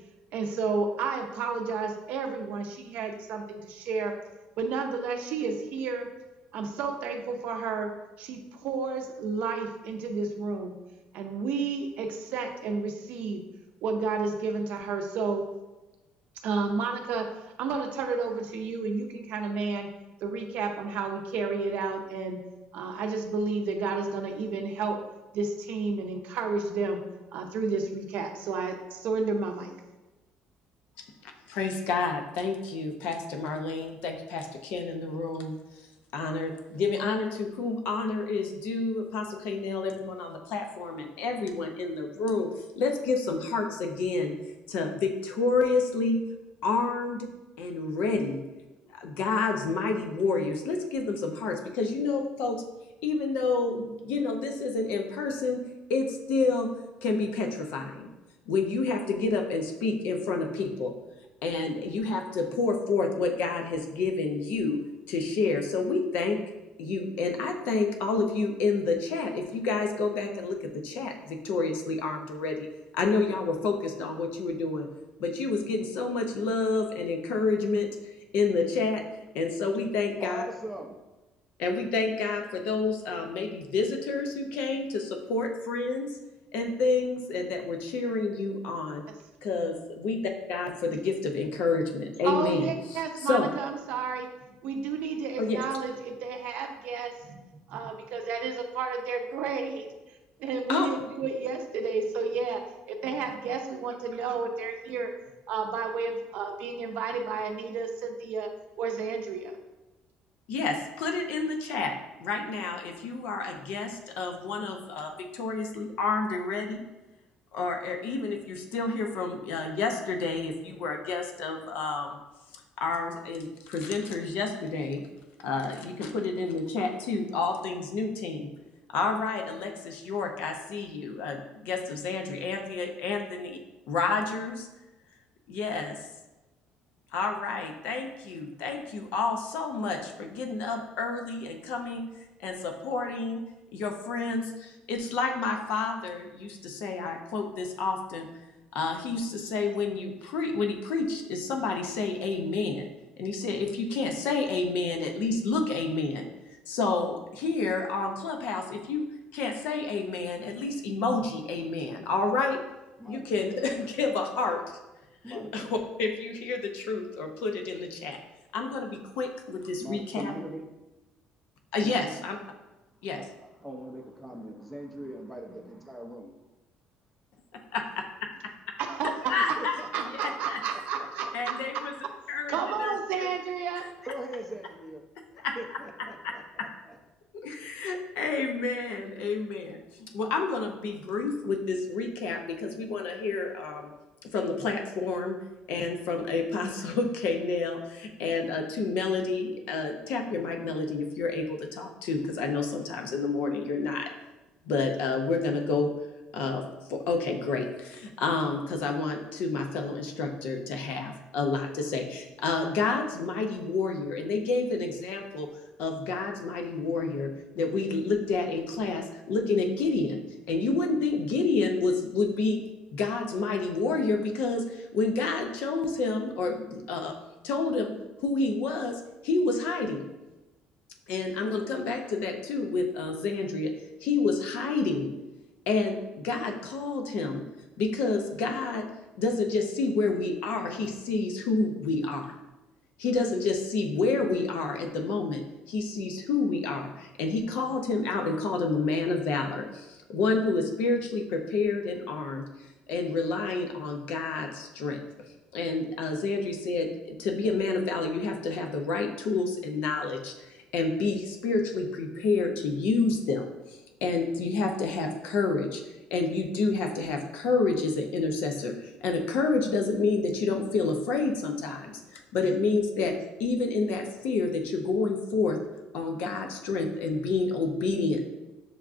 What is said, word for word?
And so I apologize, everyone. She had something to share, but nonetheless, she is here. I'm so thankful for her. She pours life into this room, and we accept and receive what God has given to her. So, uh, Monica, I'm going to turn it over to you, and you can kind of man the recap on how we carry it out. And uh, I just believe that God is going to even help this team and encourage them uh, through this recap. So I surrender my mic. Praise God. Thank you, Pastor Marlene. Thank you, Pastor Ken in the room. Honor, giving honor to whom honor is due, Apostle Kanell, everyone on the platform, and everyone in the room. Let's give some hearts again to victoriously armed and ready, God's mighty warriors. Let's give them some hearts, because you know, folks, even though, you know, this isn't in person, it still can be petrifying when you have to get up and speak in front of people, and you have to pour forth what God has given you to share. So we thank you, and I thank all of you in the chat. If you guys go back and look at the chat, victoriously armed and ready, I know y'all were focused on what you were doing, but you was getting so much love and encouragement in the chat, and so we thank God. Awesome. And we thank God for those uh, maybe visitors who came to support friends and things, and that were cheering you on, because we thank God for the gift of encouragement. Amen. Oh, yes, yes, Monica, so, I'm sorry. We do need to acknowledge oh, yes. if they have guests, uh, because that is a part of their grade. And we oh. didn't do it yesterday. So yeah, if they have guests, we want to know if they're here uh, by way of uh, being invited by Anita, Cynthia, or Zandria. Yes, put it in the chat right now. If you are a guest of one of uh, Victoriously Armed and Ready, or, or even if you're still here from uh, yesterday, if you were a guest of um, our uh, presenters yesterday, uh, you can put it in the chat too. All Things New team. All right, Alexis York, I see you. Uh, guest of Zandria, Anthony, Anthony Rogers. Yes. All right, thank you. Thank you all so much for getting up early and coming and supporting your friends. It's like my father used to say, I quote this often, uh, he used to say, when you pre when he preached, is somebody say amen. And he said, if you can't say amen, at least look amen. So here on Clubhouse, if you can't say amen, at least emoji amen, all right? You can give a heart if you hear the truth, or put it in the chat. I'm going to be quick with this recap. Uh, yes, I'm, yes. I want to make a comment. Zandria invited the entire room. And they was encouraging. Come on, Zandria. Go ahead, Zandria. Amen, amen. Well, I'm going to be brief with this recap, because we want to hear um, from the platform and from Apostle Kanell and uh, to Melody. Uh, tap your mic, Melody, if you're able to talk too, because I know sometimes in the morning you're not. But uh, we're going to go uh, for, okay, great. Because um, I want to my fellow instructor to have a lot to say. Uh, God's mighty warrior, and they gave an example of God's mighty warrior that we looked at in class, looking at Gideon. And you wouldn't think Gideon was would be God's mighty warrior, because when God chose him, or uh, told him who he was, he was hiding. And I'm going to come back to that too with uh, Zandria. He was hiding, and God called him, because God doesn't just see where we are, he sees who we are. He doesn't just see where we are at the moment, he sees who we are. And he called him out and called him a man of valor, one who is spiritually prepared and armed, and relying on God's strength. And uh, Zandria said, to be a man of valor, you have to have the right tools and knowledge, and be spiritually prepared to use them. And you have to have courage. And you do have to have courage as an intercessor. And a courage doesn't mean that you don't feel afraid sometimes, but it means that even in that fear, that you're going forth on God's strength and being obedient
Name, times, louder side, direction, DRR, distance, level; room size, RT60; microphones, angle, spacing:
voice 1, 0.3-4.1 4.6-6.1 6.5-7.9 8.2-10.8 11.1-13.4 13.8-15.4 16.4-19.9 20.2-22.4 22.7-25.0 25.3-27.0 27.3-29.7 92.2-94.3 94.6-97.4 97.7-99.9 100.4-102.6 102.9-105.1 105.5-108.5 108.8-109.6 178.8-181.8 182.5-183.9, right 4 dB, 70° right, 5 dB, 0.5 m, -31 dB
voice 2, 31.2-35.6 36.1-44.3 44.7-46.2 46.6-47.3 47.6-48.4 48.9-52.6 53.0-55.6 55.9-56.7 57.0-58.1 58.5-60.9 61.4-64.8 65.1-66.4 66.8-72.7 72.9-74.9 75.2-77.9 78.3-79.0 79.3-80.4 81.6-86.2 86.5-89.0 89.4-90.2 90.5-93.5 95.4-95.6 100.7-100.9 110.5-111.9 112.2-116.8 117.5-122.2 122.8-125.0 125.4-128.5 128.9-133.6 133.9-134.7 135.5-136.0 137.1-142.1 142.4-143.4 143.7-148.3 148.7-152.9 153.2-156.3 156.7-159.1 159.3-162.6 163.1-164.6 165.3-168.2 168.5-170.3 171.7-172.4 173.0-173.2 177.7-177.8 179.0-179.8 180.1-180.6 181.3-181.9 182.3-183.3 185.4-185.6 186.6-186.7 187.3-193.9 194.2-195.4 195.7-204.1 204.7-205.9 206.3-215.5 215.8-222.6 222.9-227.1 227.4-227.9 228.2-230.0 231.1-233.7 234.0-235.1 235.7-237.4 237.8-238.9 239.1-242.3 243.0-252.4 252.9-255.0 255.5-265.8 266.1-268.8 269.0-273.1 273.4-275.6 275.9-278.2, left 4 dB, 80° left, 4 dB, 0.5 m, -29 dB
voice 3, 80.2-81.0 163.0-163.4 165.2-165.7 169.8-170.7 171.8-172.2 173.1-176.3 179.6-181.1 184.0-185.0 185.3-187.0, right 1 dB, ahead, 1 dB, 0.5 m, -41 dB
6.7 x 2.3 x 2.4 m, 1.1 s
cardioid pair, 165°, 3 cm